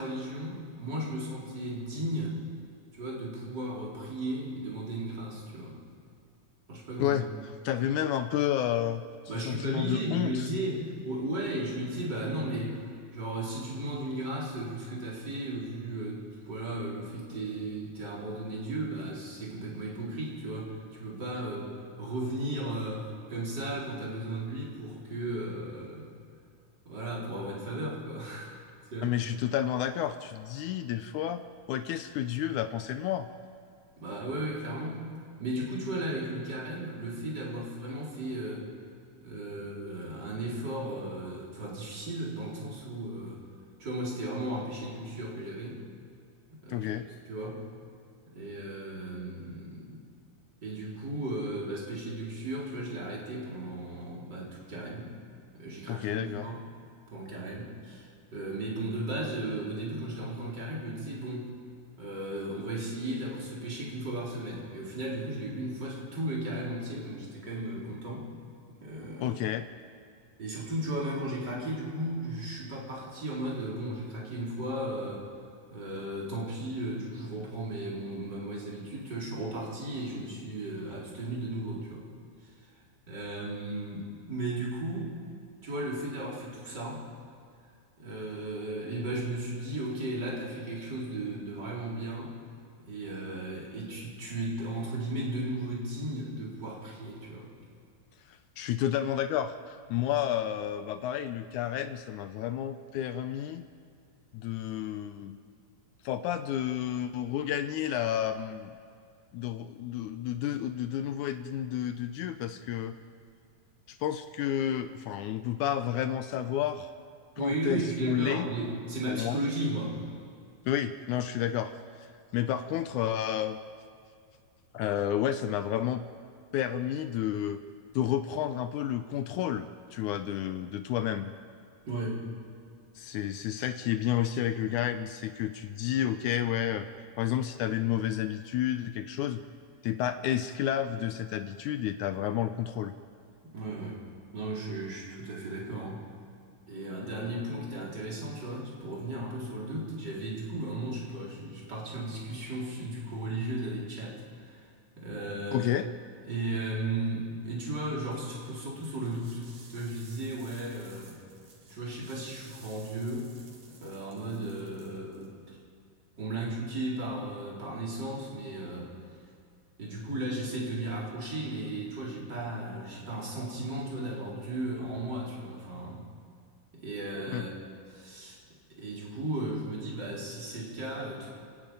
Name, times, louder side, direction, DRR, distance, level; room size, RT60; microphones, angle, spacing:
voice 1, 0.0-2.4 2.9-5.8 6.7-7.2 9.3-12.9 13.1-26.1 26.9-28.6 28.9-29.1 34.0-35.0 35.4-38.7 39.2-43.4 43.8-45.8 46.5-47.7 48.3-50.0 50.6-55.2 55.5-56.6 57.1-61.5 62.0-68.3 68.7-69.4 70.4-75.3 75.7-82.1 82.4-82.5 83.1-85.1 85.6-87.0 88.0-92.4 92.8-97.5 117.4-120.0 131.8-132.2 133.1-133.2 143.4-144.0 144.3-146.1 146.7-154.7 155.0-155.6 156.2-159.4 159.7-161.2 161.7-163.3 163.8-165.6 166.2-168.9 169.8-176.0 176.7-177.5 177.9-178.4 178.7-181.4, right 1 dB, 30° right, -4 dB, 4.1 m, -35 dB
voice 2, 7.7-9.0 9.3-10.5 29.0-31.4 31.7-33.3 46.7-47.1 55.9-56.5 69.2-69.6 98.3-103.6 104.3-105.4 106.0-108.7 109.3-113.0 113.9-116.9 117.4-118.5 119.1-119.4 120.7-121.7 122.3-123.6 124.7-126.0 126.5-127.6 127.9-131.3 133.0-136.9 137.2-139.4 139.8-142.9 155.5-155.9 177.3-177.4, left 11 dB, 75° left, 10 dB, 1.9 m, -31 dB
sound 1, 158.1-165.3, right 4 dB, 70° right, 4.0 m, -55 dB
29.0 x 11.0 x 9.1 m, 2.2 s
omnidirectional pair, 3.9 m